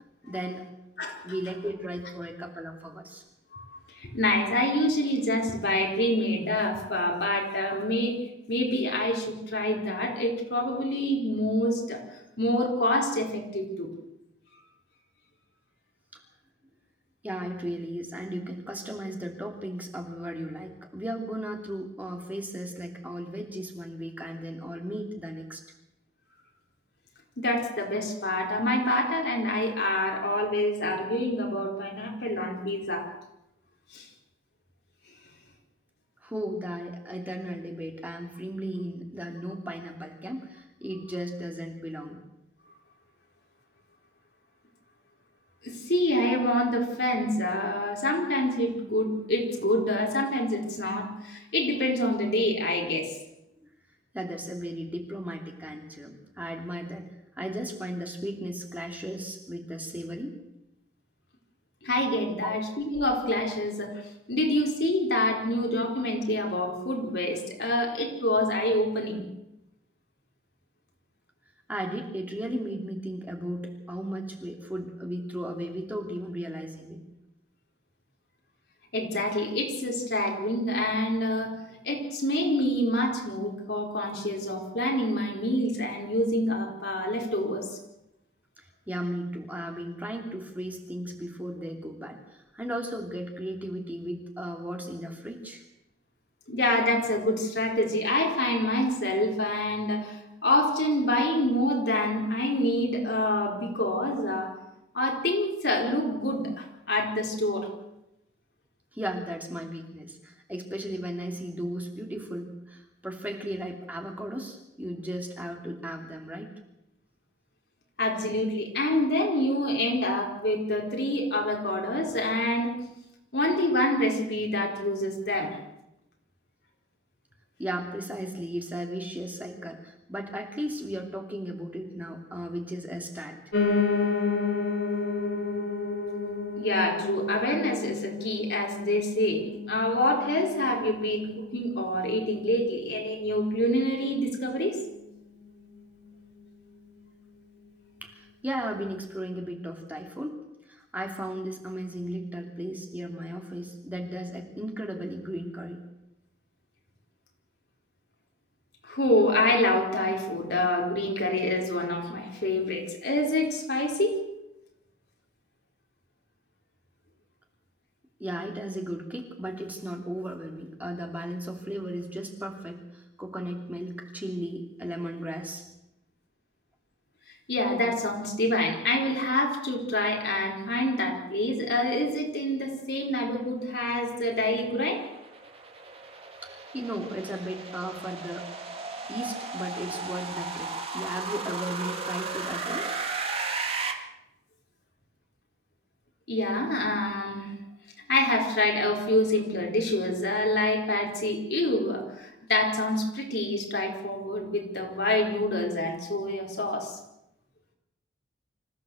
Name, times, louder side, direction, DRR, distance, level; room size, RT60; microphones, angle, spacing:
voice 1, 0.2-0.7 1.2-3.2 16.1-16.2 17.2-25.6 36.2-42.2 54.1-57.1 57.3-60.4 62.4-62.6 71.7-77.0 88.6-95.6 108.9-116.5 127.6-133.4 148.0-150.3 150.7-155.8 168.2-175.6 186.4-188.5 189.1-192.9, equal, 10° right, 2 dB, 2.8 m, -36 dB
voice 2, 3.5-8.2 8.5-12.0 12.4-13.9 27.4-33.1 33.9-34.1 45.6-53.1 61.8-64.0 64.3-69.2 78.9-81.6 81.8-87.7 96.5-104.5 104.9-107.7 118.0-122.7 123.3-125.6 136.6-144.8 158.8-164.2 177.5-185.0 196.3-197.5 198.1-207.0, left 1 dB, 70° left, 1 dB, 4.7 m, -27 dB
Piano, 133.5-142.6 143.0-144.2 144.5-144.6 144.8-144.9 145.1-145.2 145.8-145.9, left 4 dB, 85° left, 3.8 m, -31 dB
sound 1, 184.3-193.9, right 4 dB, 35° right, 2.4 m, -35 dB
26.0 x 16.0 x 7.9 m, 0.87 s
head